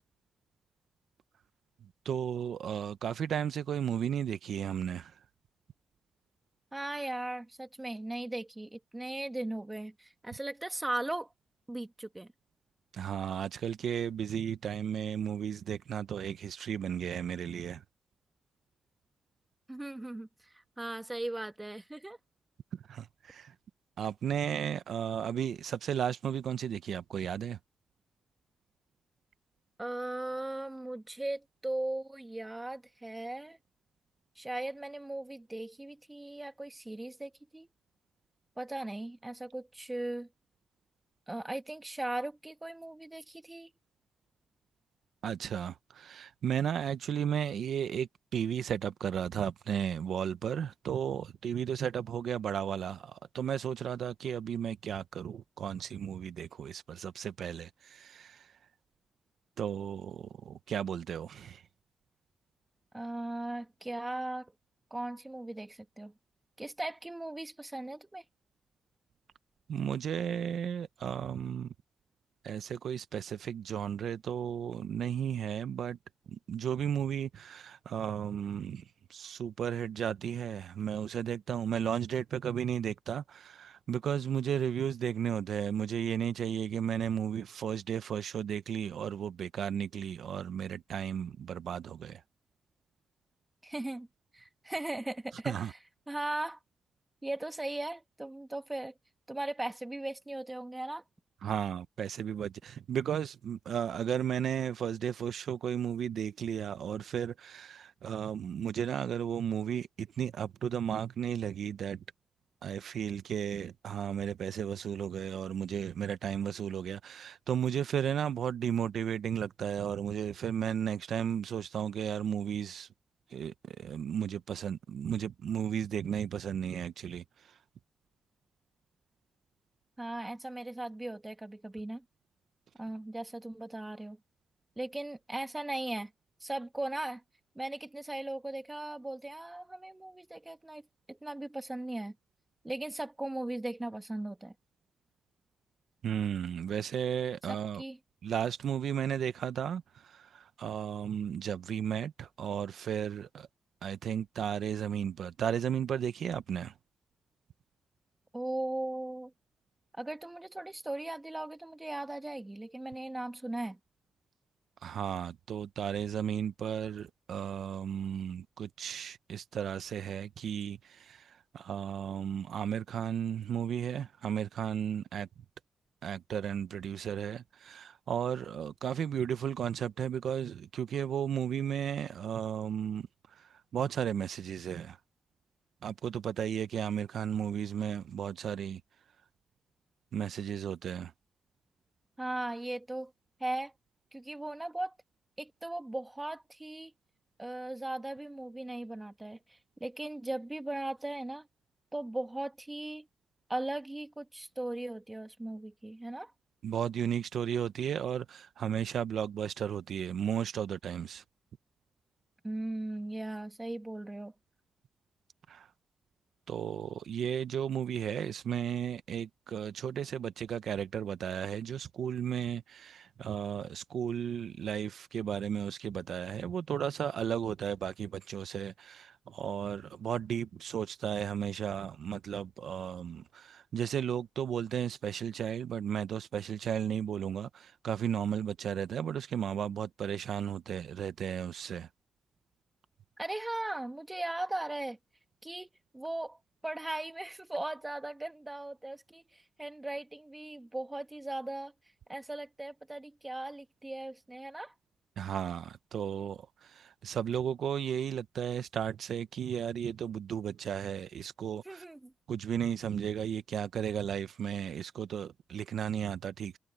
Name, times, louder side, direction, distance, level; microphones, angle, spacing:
voice 1, 2.0-5.2 12.9-17.8 22.7-23.5 24.0-27.6 45.2-58.5 59.6-61.6 69.7-71.7 72.4-76.0 76.3-78.8 79.1-92.2 95.4-95.7 101.4-112.0 112.6-122.9 123.3-127.6 146.0-147.8 148.2-153.5 153.8-156.7 164.8-175.3 176.0-185.0 185.8-188.8 190.1-191.1 206.6-211.2 215.5-215.7 216.5-241.9 255.2-261.8 262.3-266.6, right 8 dB, 80° right, 0.7 m, -34 dB
voice 2, 6.7-11.3 11.7-12.3 19.7-22.2 29.8-33.6 34.4-37.7 38.6-40.3 41.3-43.7 62.9-64.5 64.9-66.1 66.6-68.2 93.6-94.1 94.3-95.8 96.1-96.6 97.2-98.9 99.3-101.0 130.0-132.0 132.8-134.2 134.8-136.1 136.4-137.2 137.6-142.2 142.6-144.5 147.5-148.0 158.3-159.3 160.0-163.8 192.2-193.1 193.4-193.7 194.1-194.9 195.4-196.9 197.4-201.5 201.9-203.1 203.5-206.3 212.4-214.4 243.2-245.0 245.4-245.7 245.9-246.4 246.6-251.7 252.1-254.7 261.7-262.1, right 2 dB, 20° right, 1.9 m, -38 dB
cardioid pair, 70°, 0 cm